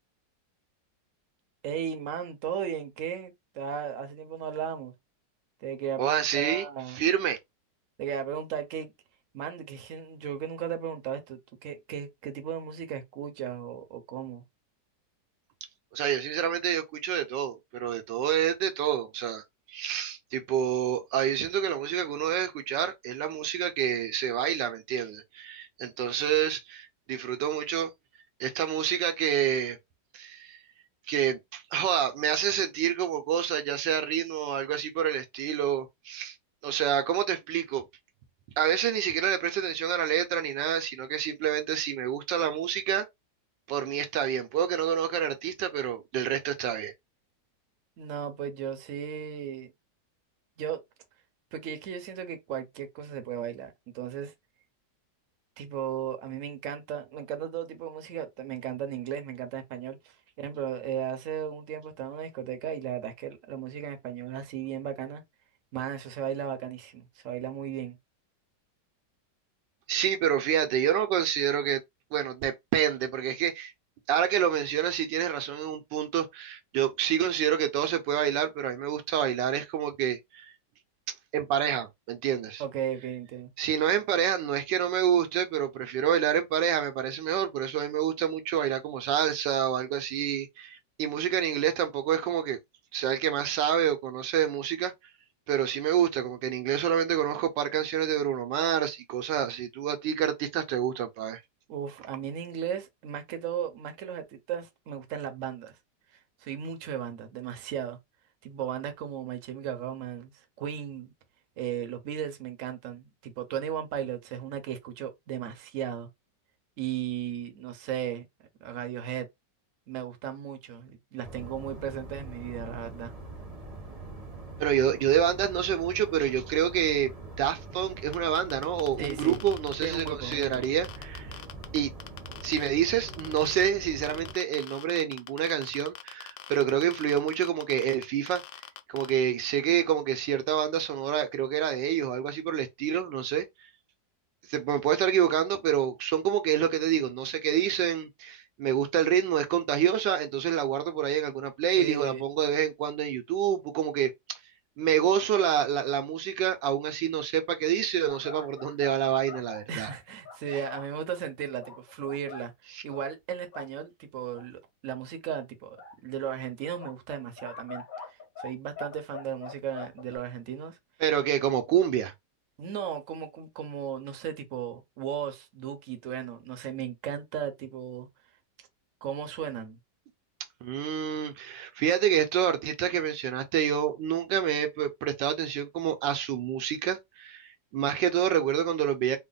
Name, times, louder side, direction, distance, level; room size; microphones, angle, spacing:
voice 1, 1.6-4.9 5.6-7.1 8.0-8.9 9.3-14.4 48.0-49.7 50.6-50.8 51.5-54.3 55.6-65.2 65.7-68.0 82.6-83.5 101.7-105.7 106.4-108.0 108.4-110.3 110.6-111.1 111.6-116.1 116.8-118.2 118.6-119.3 119.9-123.1 129.0-129.4 129.8-130.6 151.8-152.2 159.7-165.8 166.0-167.8 168.4-170.8 172.6-178.1 179.0-179.8, right 9 dB, 60° right, 0.9 m, -35 dB
voice 2, 6.0-7.4 15.9-27.9 28.4-29.8 30.1-30.6 31.1-36.3 36.6-37.8 38.6-43.0 43.7-46.9 69.9-71.8 72.1-73.7 74.1-80.5 81.3-82.6 83.6-92.6 92.9-94.9 95.5-101.4 124.6-127.1 127.4-131.3 131.7-131.9 132.4-138.4 138.9-143.4 144.5-154.1 154.8-159.9 162.7-162.8 171.0-172.1 180.6-189.2, right 10 dB, 80° right, 1.3 m, -27 dB
sound 1, 121.2-134.3, right 2 dB, 30° right, 0.7 m, -43 dB
sound 2, 128.1-132.7 133.1-133.7 134.0-139.1, left 12 dB, 85° left, 1.2 m, -43 dB
sound 3, 158.1-161.0 161.6-162.4 162.9-163.0 163.4-163.7 164.3-164.4 165.8-165.9 166.8-168.5 168.8-170.2, left 5 dB, 55° left, 1.3 m, -43 dB
3.3 x 2.1 x 3.8 m
omnidirectional pair, 2.0 m